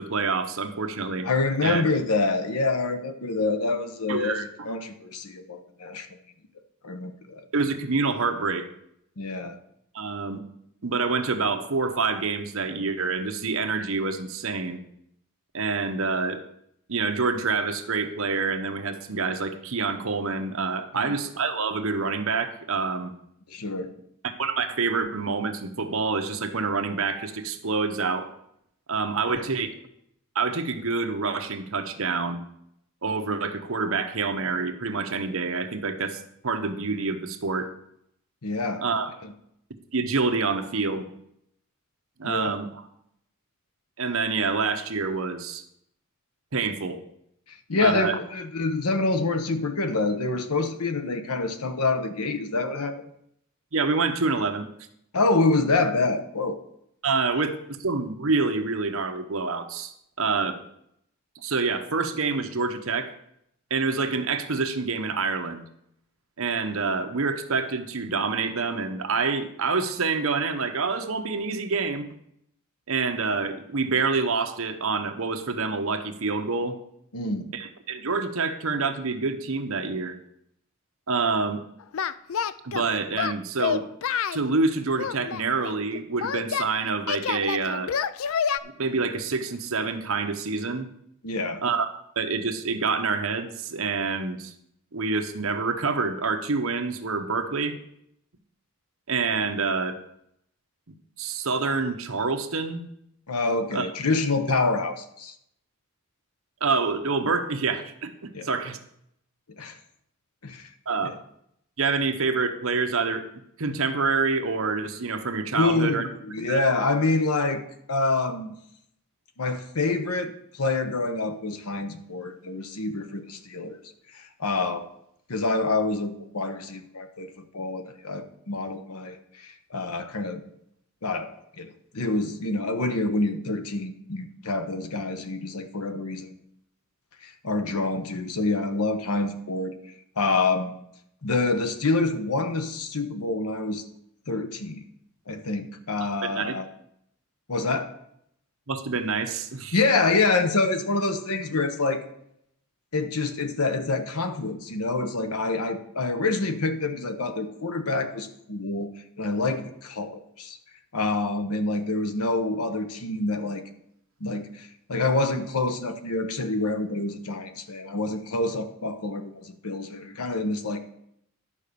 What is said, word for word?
playoffs, unfortunately. I remember and, that. Yeah, I remember that. That was a, was a controversy among the national media. I remember that. It was a communal heartbreak. Yeah. Um, but I went to about four or five games that year, and just the energy was insane. And, uh, you know, Jordan Travis, great player. And then we had some guys like Keon Coleman. Uh, I just, I love a good running back. Um, sure. One of my favorite moments in football is just like when a running back just explodes out. Um, I would take, I would take a good rushing touchdown over like a quarterback Hail Mary pretty much any day. I think like that's part of the beauty of the sport. Yeah. Uh, the agility on the field. Um, and then, yeah, last year was painful. Yeah, uh, the, the Seminoles weren't super good. They were supposed to be, and then they kind of stumbled out of the gate. Is that what happened? Yeah, we went two and eleven. Oh, it was that bad. Whoa. Uh, with some really, really gnarly blowouts. Uh, so, yeah, first game was Georgia Tech, and it was like an exposition game in Ireland. And uh, we were expected to dominate them. And I, I was saying going in, like, oh, this won't be an easy game. And uh, we barely lost it on what was for them a lucky field goal. Mm. And, and Georgia Tech turned out to be a good team that year. Um, but, and so to lose to Georgia Tech narrowly would have been a sign of like a, uh, maybe like a six and seven kind of season. Yeah. Uh, but it just, it got in our heads, and we just never recovered. Our two wins were Berkeley and uh, Southern Charleston. Oh, okay. Uh, Traditional powerhouses. Oh, well, Berkeley, yeah. yeah. Sarcastic. Yeah. uh, yeah. Do you have any favorite players, either contemporary or just, you know, from your childhood? Ooh, or yeah, I mean, like, um, my favorite player growing up was Hines Ward, the receiver for the Steelers. Because um, I, I was a wide receiver when I played football, and I, I modeled my uh, kind of, uh, you know, it was, you know, when you're when you're thirteen, you have those guys who you just, like, for whatever reason are drawn to. So yeah, I loved Hines Ward. Um, the the Steelers won the Super Bowl when I was thirteen, I think. Uh, was that? Must have been nice. Yeah, yeah, and so it's one of those things where it's like, it just, it's that, it's that confluence, you know? It's like, I, I, I originally picked them because I thought their quarterback was cool, and I liked the colors. Um, and like, there was no other team that like, like, like I wasn't close enough to New York City where everybody was a Giants fan. I wasn't close enough to Buffalo where everyone was a Bills fan. Kind of in this like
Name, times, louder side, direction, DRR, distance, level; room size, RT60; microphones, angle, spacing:
voice 1, 0.0-1.3 1.6-1.9 4.1-4.7 7.5-8.7 9.9-10.4 10.8-14.8 15.5-16.4 16.9-23.1 24.2-28.3 28.9-29.7 30.3-32.4 33.0-37.7 38.8-39.1 39.9-41.1 42.2-42.7 44.0-45.6 46.5-47.0 47.8-48.2 53.7-54.7 57.0-59.9 60.2-60.6 61.4-63.1 63.7-65.6 66.4-72.1 72.9-76.8 77.5-80.2 81.1-81.6 82.6-83.8 84.3-87.9 88.8-90.9 91.6-91.9 92.2-94.5 94.9-97.8 99.1-100.0 101.2-102.8 103.7-103.9 106.6-108.8 110.9-111.1 111.8-113.2 113.6-116.1 116.5-116.6 146.0-146.6 148.7-149.8, right 4 dB, 65° right, 7 dB, 1.0 m, -27 dB
voice 2, 1.2-6.1 6.8-7.4 9.2-9.6 20.9-21.1 23.5-23.9 38.4-38.8 39.2-39.3 42.2-42.5 47.5-53.0 55.1-56.6 77.1-77.5 91.2-91.6 103.3-105.3 108.3-108.5 109.6-109.8 110.4-110.7 111.0-111.1 115.5-117.6 117.9-118.6 119.4-123.8 124.1-124.8 125.3-130.4 131.0-131.3 131.6-131.7 131.9-136.3 137.2-139.7 140.2-140.7 141.2-143.8 144.3-144.8 145.3-146.7 147.5-147.9 149.7-152.0 152.9-158.9 159.2-160.6 160.9-163.6 164.2-170.8, left 3 dB, 85° left, 9 dB, 1.0 m, -27 dB
Singing, 81.9-82.9 83.2-84.4 85.0-86.7 87.1-88.6, left 7 dB, 65° left, 0.4 m, -28 dB
11.0 x 5.1 x 6.9 m, 0.74 s
head